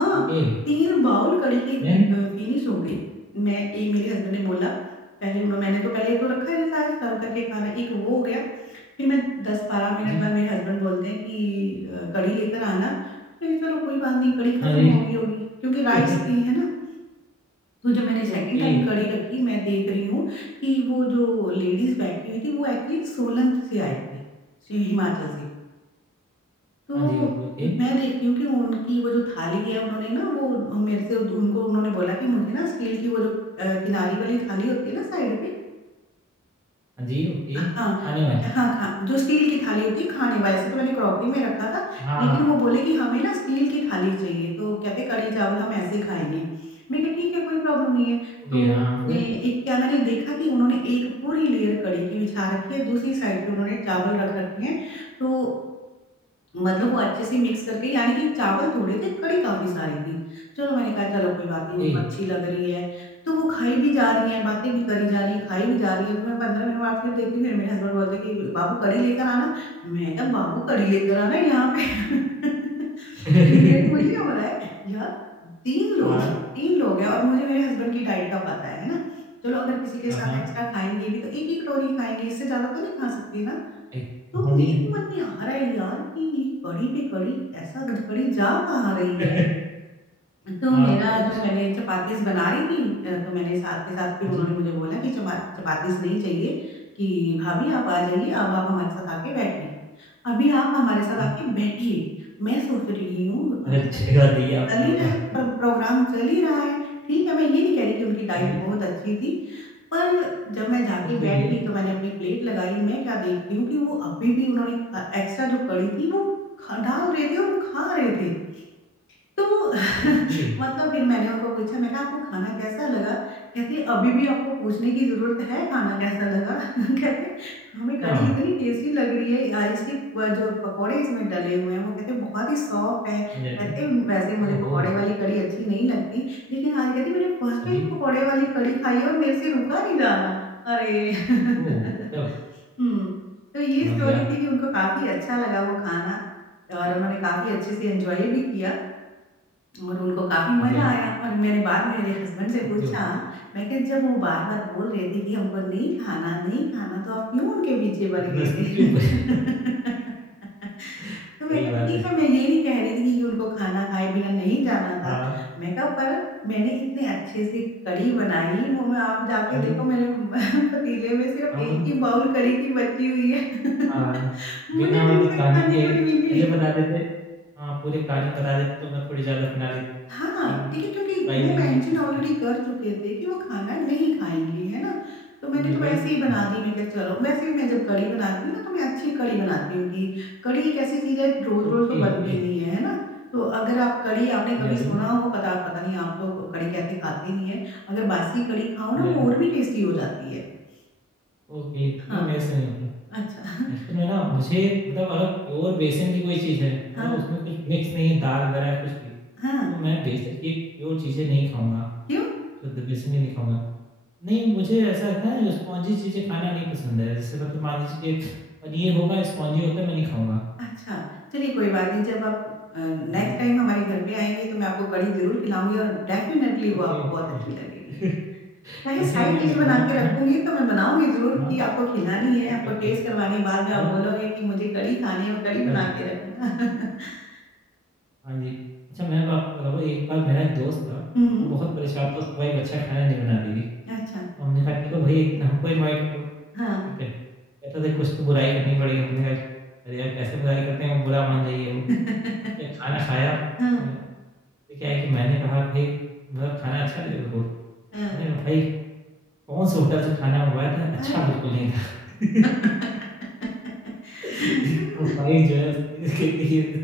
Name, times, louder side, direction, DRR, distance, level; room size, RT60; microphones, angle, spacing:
voice 1, 0.7-3.0 3.3-4.7 5.2-8.4 8.7-12.9 13.4-16.7 17.8-24.0 24.7-25.3 26.9-27.3 27.6-35.5 37.5-38.1 38.4-46.4 46.9-48.7 49.0-55.5 56.5-61.9 62.2-72.5 73.0-75.1 75.4-76.3 76.5-79.0 79.4-83.6 84.3-89.4 90.4-95.4 95.6-96.5 97.0-99.7 100.2-102.0 102.4-103.7 104.7-106.8 107.1-116.2 116.6-118.3 119.4-140.3 140.6-141.6 141.8-141.9 142.8-143.1 143.5-146.2 146.7-148.7 149.7-153.2 153.5-158.9 159.3-159.4 159.8-159.9 160.8-165.2 165.6-166.2 166.4-173.9 174.4-176.4 180.1-193.0 193.3-200.4 202.1-202.3 203.1-203.7 207.0-207.2 209.4-209.7 212.1-212.3 220.6-221.0 221.3-222.3 222.7-228.0 228.8-237.3 241.1-241.5 243.9-244.3 246.5-246.8 251.9-252.5 253.6-253.8 257.9-258.2 261.0-261.2 264.0-265.1, equal, 55° left, -3 dB, 0.6 m, -24 dB
voice 2, 14.6-14.9 15.9-16.2 18.3-19.1 26.9-27.7 37.0-37.7 38.0-38.4 42.0-42.4 48.4-49.3 61.8-62.0 73.1-73.7 76.0-76.3 80.1-80.4 83.9-84.0 84.3-84.9 89.2-89.4 90.7-91.4 94.2-94.5 101.2-101.3 103.6-105.1 108.3-108.6 111.0-111.6 120.0-120.5 128.0-128.3 133.3-133.7 134.4-134.9 137.6-137.9 141.6-141.8 142.1-142.3 143.8-144.2 150.6-151.0 152.8-153.2 158.3-159.1 161.0-161.2 161.5-162.0 165.0-165.3 169.4-169.8 171.5-171.9 173.9-174.3 174.7-176.0 176.3-177.0 177.6-179.8 180.5-180.7 181.3-181.8 185.5-186.0 191.6-192.4 194.6-194.9 199.0-199.3 201.5-202.9 203.7-209.1 209.7-211.9 212.6-213.6 214.2-218.3 218.6-220.4 223.1-223.3 226.9-227.4 227.9-228.1 228.6-230.1 231.3-231.6 232.6-233.0 233.7-234.0 235.6-235.9 238.2-238.5 238.9-241.0 241.4-243.6 244.4-246.2 246.8-247.1 247.6-249.4 249.8-251.8 252.6-253.4 253.7-254.0 254.7-255.9 256.3-257.5 258.1-258.6 259.5-261.9 262.2-262.4 264.2-266.8, equal, 15° right, -5 dB, 0.6 m, -24 dB
3.4 x 2.0 x 2.8 m, 1.1 s
head